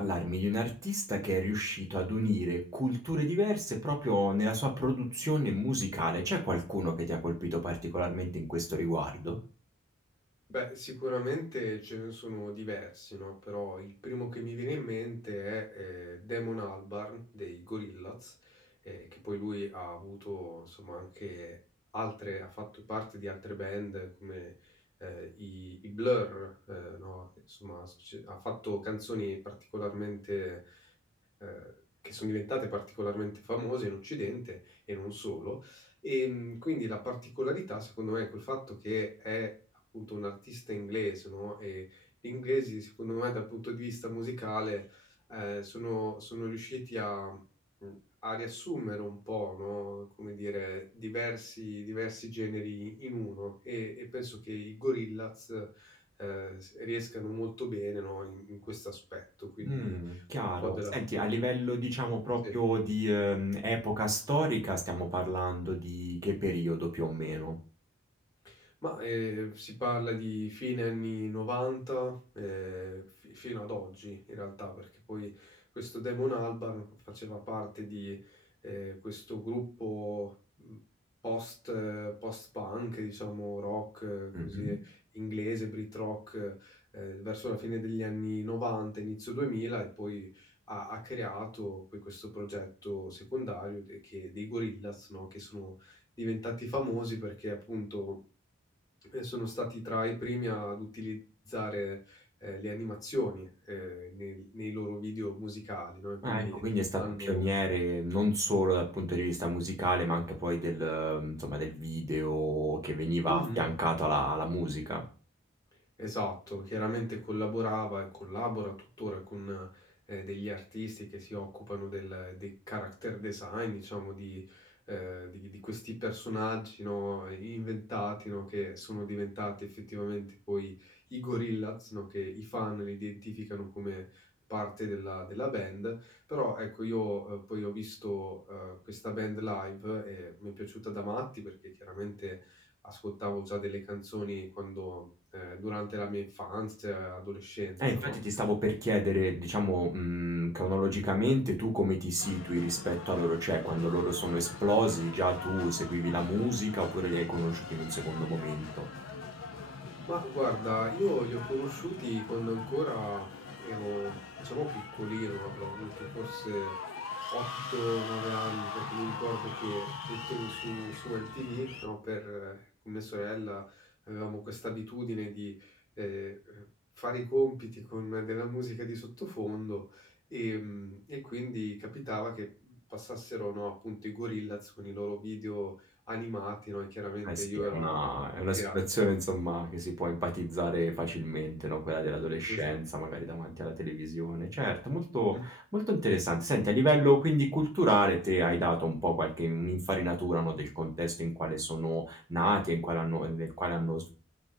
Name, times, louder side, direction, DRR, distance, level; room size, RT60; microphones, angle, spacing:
voice 1, 0.0-9.4 59.6-67.6 84.3-84.8 106.2-115.0 147.8-158.8 187.2-204.1, equal, 15° right, 2 dB, 0.7 m, -31 dB
voice 2, 10.5-21.6 21.9-24.5 25.0-30.9 31.4-31.7 32.0-39.5 39.9-47.4 47.8-47.9 48.2-60.2 60.6-60.9 62.4-62.5 68.4-76.9 77.1-80.8 81.2-98.2 99.1-106.6 107.0-107.4 113.3-113.6 116.0-141.5 141.9-145.1 145.3-148.2 160.1-163.3 163.5-166.8 167.3-176.6 177.0-185.7 186.1-188.0 188.6-189.1 192.5-192.8 195.3-195.4, left 1 dB, 20° left, -2 dB, 1.1 m, -37 dB
sound 1, 152.2-171.9, left 5 dB, 85° left, 0.5 m, -41 dB
3.5 x 2.2 x 2.5 m, 0.36 s
head